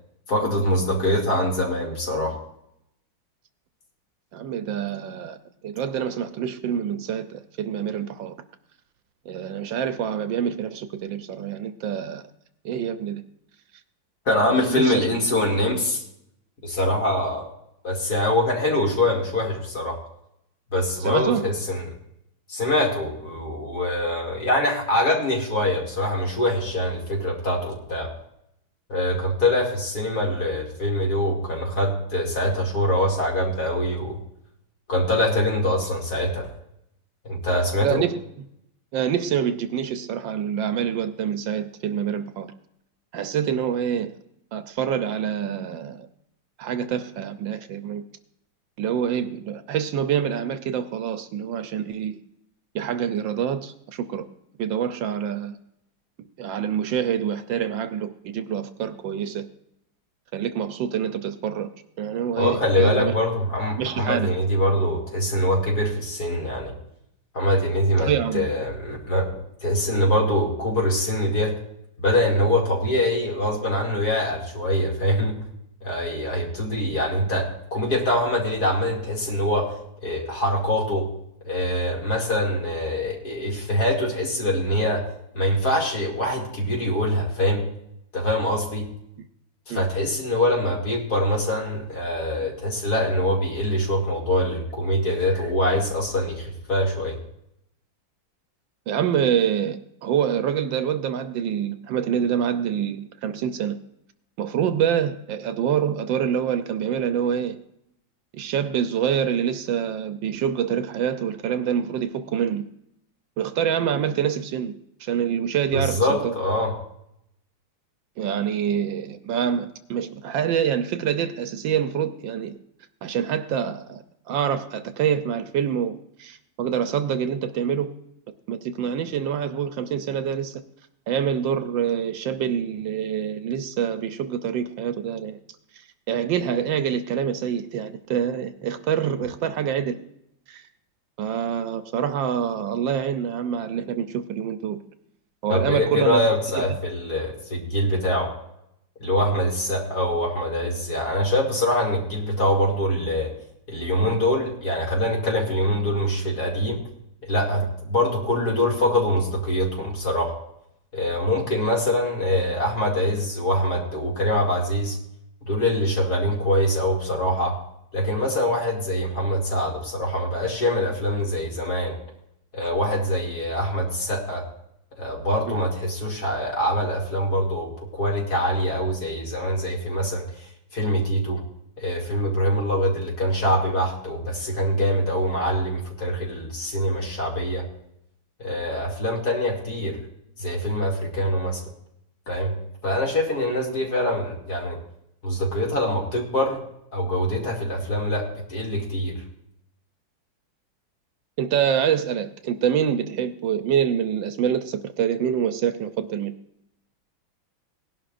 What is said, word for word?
فقدت مصداقيتها عن زمان بصراحة. يا عم ده الواد ده انا ما سمعتلوش فيلم من ساعه فيلم امير البحار. يعني انا مش عارف هو بيعمل في نفسه كده ليه بصراحه، يعني انت ايه يا ابني ده؟ كان عامل فيلم نفسي اشوف. الإنس والنمس بصراحة، بس يعني هو كان حلو شوية مش وحش بصراحة. بس برضه سمعته. تحس إن سمعته، ويعني عجبني شوية بصراحة، مش وحش يعني الفكرة بتاعته وبتاع. آه، كان طلع في السينما ال- الفيلم ده، وكان خد ساعتها شهرة واسعة جامدة أوي، وكان طالع ترند أصلا ساعتها. أنت لا نف... سمعته؟ آه، نفسي ما بتجيبنيش الصراحه الاعمال الواد ده من ساعه فيلم امير البحار. حسيت ان هو ايه، اتفرج على حاجه تافهه من الاخر، اللي هو ايه، احس انه بيعمل اعمال كده وخلاص، ان هو عشان ايه، يحقق ايرادات وشكرا. ما بيدورش على على المشاهد ويحترم عقله، يجيب له افكار كويسه، خليك مبسوط ان انت بتتفرج. يعني هو هو ايه، خلي يلا بالك مش برضه محم- ماشي محمد حالك. هنيدي برضه تحس إن هو كبر في السن يعني. محمد هنيدي اه ما, يا ت... عم. ما تحس إن برضه كبر السن ديت بدأ إن هو طبيعي غصبا عنه يعقل شوية، فاهم؟ هي- هيبتدي يعني. أنت الكوميديا بتاع محمد هنيدي عمال تحس إن هو آه، حركاته، آه، مثلا آه، إفيهاته، تحس إن هي ما ينفعش واحد كبير يقولها، فاهم؟ أنت فاهم قصدي؟ مم. فتحس ان هو لما بيكبر مثلا، آه، تحس لا ان هو بيقل شويه في موضوع الكوميديا ديت، وهو عايز اصلا يخفها شويه. يا عم هو الراجل ده، الواد ده معدي، محمد هنيدي ده معدي خمسين سنه. المفروض بقى ادواره، ادوار اللي هو اللي كان بيعملها، اللي هو ايه، الشاب الصغير اللي لسه بيشق طريق حياته والكلام ده، المفروض يفكه منه ويختار يا عم أعمال تناسب سنه عشان المشاهد يعرف بالظبط يصدق. اه. يعني ما مش حاجة، يعني الفكرة ديت أساسية المفروض، يعني عشان حتى أعرف أتكيف مع الفيلم و- وأقدر أصدق اللي أنت بتعمله. ما ما تقنعنيش إن واحد فوق الخمسين سنة ده لسه هيعمل دور آه، الشاب اللي اللي لسه بيشق طريق حياته ده يعني. اعجلها، اعجل الكلام يا سيد، يعني أنت اختار اختار حاجة عدل. فبصراحة الله يعيننا يا عم على اللي احنا بنشوفه اليومين دول. هو طب الأمل ايه إيه كله أنا رايك صحيح في ال- في الجيل بتاعه، اللي هو احمد السقا واحمد عز؟ يعني انا شايف بصراحه ان الجيل بتاعه برضو ال- اليومين دول، يعني خلينا نتكلم في اليومين دول مش في القديم، لا برضو كل دول فقدوا مصداقيتهم بصراحه. آه، ممكن مثلا آه، احمد عز واحمد وكريم عبد العزيز دول اللي شغالين كويس أوي بصراحه. لكن مثلا واحد زي محمد سعد بصراحه ما بقاش يعمل افلام زي زمان. آه، واحد زي احمد السقا برضه ما تحسوش ع- عمل افلام برضه بكواليتي عاليه قوي زي زمان، زي في مثلا فيلم تيتو، آه، فيلم ابراهيم الابيض اللي كان شعبي بحت، بس كان جامد قوي، معلم في تاريخ السينما الشعبيه. آه، افلام تانية كتير زي فيلم افريكانو مثلا، فاهم؟ فانا شايف ان الناس دي فعلا يعني مصداقيتها لما بتكبر او جودتها في الافلام لا بتقل كتير. أنت عايز أسألك، أنت مين بتحب، مين من الأسماء اللي أنت ذكرتها دي، مين ممثلك المفضل منه؟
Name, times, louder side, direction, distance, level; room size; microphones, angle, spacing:
voice 1, 0.3-2.4 14.3-16.0 16.6-17.5 17.8-20.0 20.7-21.9 22.5-28.1 28.9-34.2 34.9-36.5 37.2-38.0 62.4-66.7 67.3-69.3 69.6-71.6 72.0-75.4 75.8-79.7 80.0-81.1 81.4-85.1 85.3-87.6 88.1-88.9 89.7-97.2 115.7-116.7 145.5-148.3 149.0-153.3 153.7-156.8 157.2-160.3 160.9-165.0 165.4-167.6 167.9-172.0 172.5-174.4 175.0-180.3 180.7-181.4 181.8-187.7 188.4-190.0 190.4-191.6 192.3-192.6 192.8-194.8 195.2-196.6 196.9-199.2, left 1 dB, 50° left, 3.0 m, -24 dB
voice 2, 4.3-5.4 5.6-8.3 9.2-12.2 12.6-13.2 14.5-15.1 21.0-21.4 37.8-38.2 38.9-42.5 43.1-44.1 44.5-46.1 46.6-48.0 48.8-52.2 52.7-54.3 54.6-55.6 56.2-59.5 60.3-61.7 62.0-63.1 63.8-64.3 68.0-68.4 89.7-89.8 98.9-103.8 104.4-107.6 108.3-112.7 113.4-116.3 118.2-122.6 123.0-127.9 128.5-130.6 131.1-135.4 135.7-140.0 140.5-140.6 141.2-144.8 145.4-146.2 146.6-146.7 175.5-175.6 189.8-189.9 201.4-206.3, right 9 dB, 75° right, 1.4 m, -26 dB
18.5 x 11.5 x 2.5 m
omnidirectional pair, 2.2 m